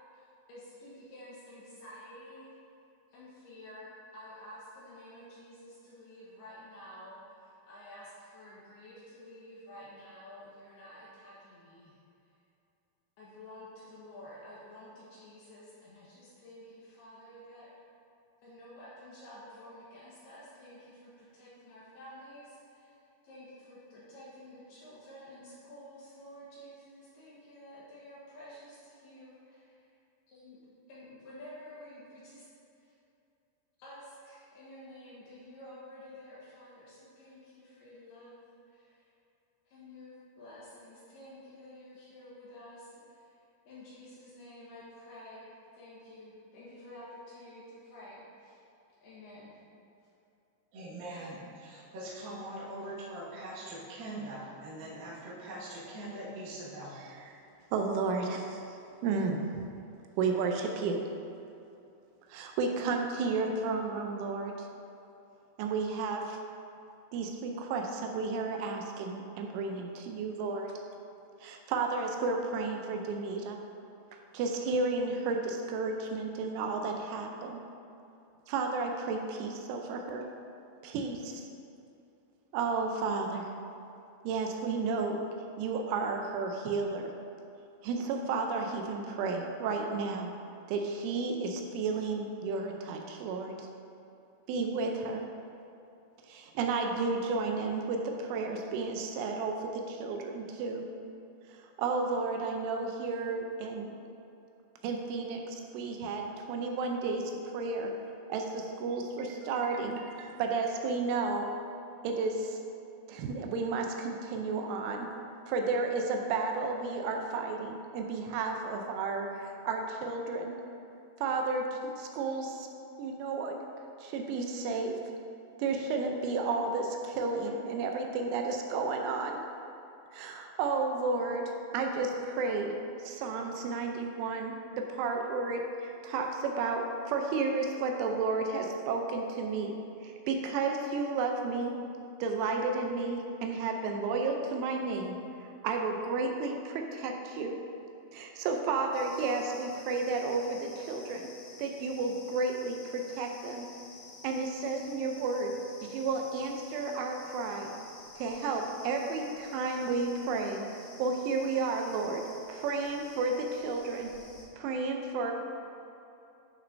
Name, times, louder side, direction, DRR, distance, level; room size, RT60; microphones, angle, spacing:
voice 1, 0.5-2.6 3.1-12.0 13.2-17.7 18.4-22.9 23.2-29.9 30.3-30.6 30.9-32.5 32.8-33.0 33.8-38.4 38.7-39.1 39.7-48.6 49.0-49.5, left 1 dB, 70° left, -8 dB, 2.6 m, -50 dB
voice 2, 50.7-56.9, right 1 dB, 60° right, -9 dB, 2.8 m, -42 dB
voice 3, 57.7-58.6 59.0-59.6 60.2-61.0 62.3-64.7 65.6-66.4 67.1-70.7 71.4-73.6 74.1-77.6 78.5-80.3 80.8-81.5 82.5-83.5 84.2-85.2 85.6-87.1 87.8-90.3 90.7-93.7 94.5-95.2 96.3-100.9 101.5-103.9 104.8-107.9 108.3-111.5 112.0-112.6 113.1-115.1 115.5-120.6 121.2-122.7 123.0-123.6 124.0-125.0 125.6-129.4 130.1-132.7 133.0-141.7 142.2-147.6 148.1-151.3 151.6-153.7 154.2-155.5 155.8-157.7 158.2-162.2 162.5-164.1 164.6-165.3, right 4 dB, 80° right, 3 dB, 2.9 m, -32 dB
sound 1, 148.9-164.4, left 3 dB, 90° left, 4.7 m, -52 dB
12.0 x 6.4 x 2.6 m, 2.7 s
omnidirectional pair, 5.9 m